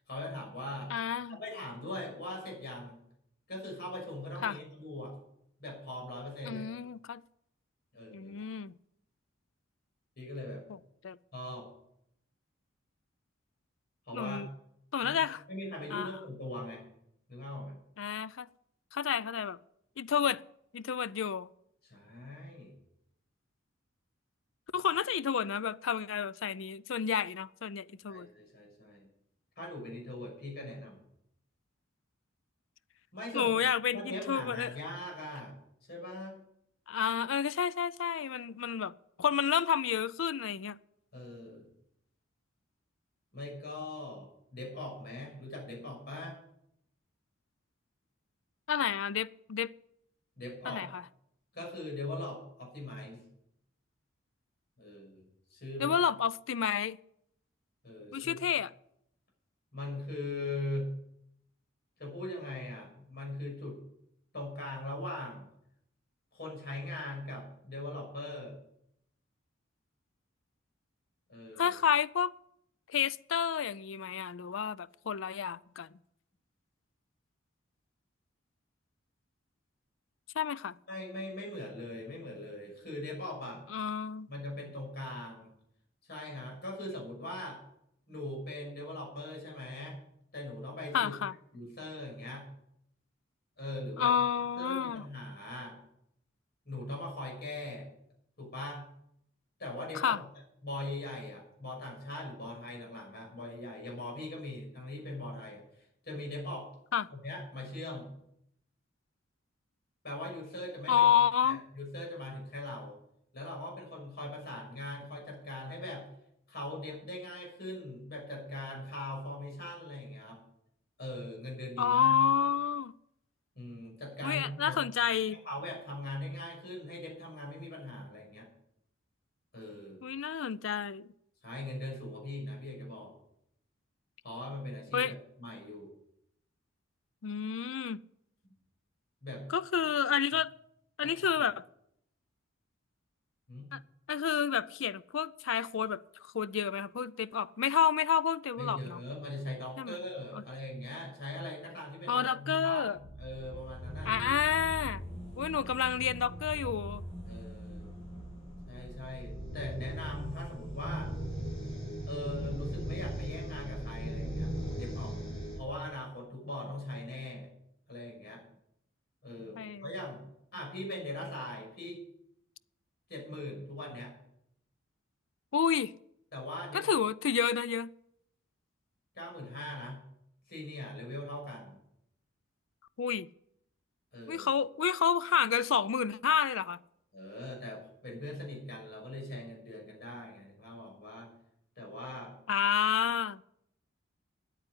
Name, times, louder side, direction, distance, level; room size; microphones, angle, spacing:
voice 1, 0.1-0.9 1.3-2.9 3.5-5.1 5.6-6.7 7.9-8.3 10.2-10.6 11.3-11.7 14.1-14.4 15.0-15.2 15.5-16.8 17.3-17.8 21.9-22.7 28.1-29.1 29.6-31.0 33.1-33.6 33.9-35.6 35.9-36.4 41.1-41.7 43.3-46.4 50.4-50.9 51.5-53.2 54.8-55.9 57.8-58.4 59.7-60.9 62.0-63.8 64.3-65.5 66.3-68.5 71.3-71.8 80.9-83.6 84.3-85.5 86.1-87.6 88.1-90.0 90.3-91.1 91.5-92.5 93.6-94.1 94.5-95.8 96.6-97.9 98.4-98.8 99.6-100.2 100.6-105.6 106.0-106.7 107.1-108.1 110.0-111.1 111.4-113.0 113.3-116.1 116.5-120.4 121.0-122.2 123.5-124.8 125.3-128.5 129.5-130.0 131.4-133.1 134.2-135.9 139.2-139.4 141.0-141.3 143.5-143.7 148.6-154.1 157.3-157.9 158.7-161.1 162.1-165.2 165.6-167.5 167.9-168.4 169.2-172.0 173.1-174.1 176.3-177.0 179.1-180.0 180.5-181.8 184.1-184.5 187.1-191.3 191.8-192.3, left 1 dB, 55° left, 6.3 m, -41 dB
voice 2, 0.9-1.4 4.4-4.6 6.4-7.2 8.1-8.7 11.0-11.2 14.1-14.5 14.9-15.4 15.9-16.1 18.0-18.5 18.9-19.6 20.0-20.4 20.7-21.5 24.7-28.3 33.3-34.7 36.9-38.9 39.2-40.8 48.7-49.7 50.7-51.0 55.8-57.0 58.1-58.7 71.6-72.3 72.9-75.9 80.4-80.8 83.7-84.3 90.9-91.3 94.0-95.1 99.9-100.2 106.9-107.1 110.9-111.6 121.8-122.9 124.2-125.4 130.0-131.1 134.9-135.1 137.2-138.0 139.5-140.5 141.0-141.5 143.7-143.8 144.1-146.0 146.3-149.0 149.8-150.0 150.3-150.4 152.1-153.0 154.1-155.0 155.4-157.0 169.6-169.8 175.5-175.9 176.7-177.9 183.0-183.3 184.3-186.8 192.5-193.4, left 8 dB, 75° left, 0.4 m, -30 dB
sound 1, 153.0-165.6, equal, 30° left, 7.3 m, -39 dB
10.0 x 9.0 x 9.6 m
head